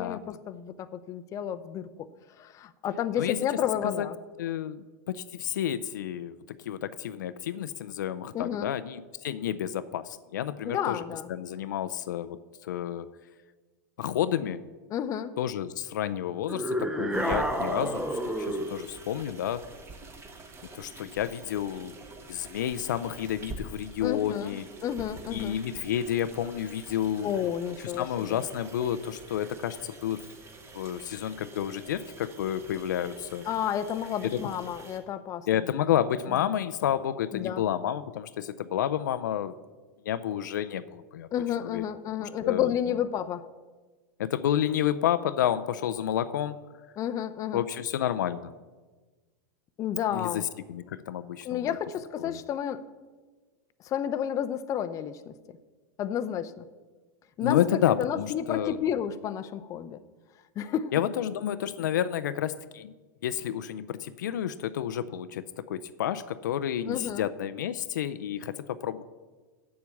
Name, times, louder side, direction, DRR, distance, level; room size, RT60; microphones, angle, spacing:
voice 1, 0.0-2.1 2.4-4.2 8.3-8.7 10.6-11.3 14.9-15.3 24.0-24.5 24.8-25.6 27.2-28.4 33.4-35.6 36.3-36.4 37.3-37.6 41.3-43.5 47.0-47.6 49.8-50.4 51.4-52.8 53.8-55.6 56.0-56.6 57.4-57.6 58.0-60.0 60.6-60.9 66.9-67.3, left 9 dB, 35° left, 11 dB, 0.6 m, -31 dB
voice 2, 4.4-11.0 11.3-13.1 14.0-14.6 15.4-19.6 20.7-22.0 22.3-24.7 25.3-27.3 27.8-30.2 30.7-33.5 34.2-34.4 35.5-39.5 40.1-41.3 41.6-41.8 42.2-42.7 44.2-46.6 47.5-48.5 50.1-51.7 52.2-52.4 57.4-58.8 60.9-62.9 63.2-69.0, left 10 dB, 80° left, 12 dB, 0.5 m, -30 dB
sound 1, 16.5-18.8, equal, 5° right, 0.8 m, -29 dB
sound 2, 17.1-35.0, right 3 dB, 25° right, 1.5 m, -47 dB
7.4 x 7.1 x 8.3 m, 1.3 s
hypercardioid pair, 110°, 10 cm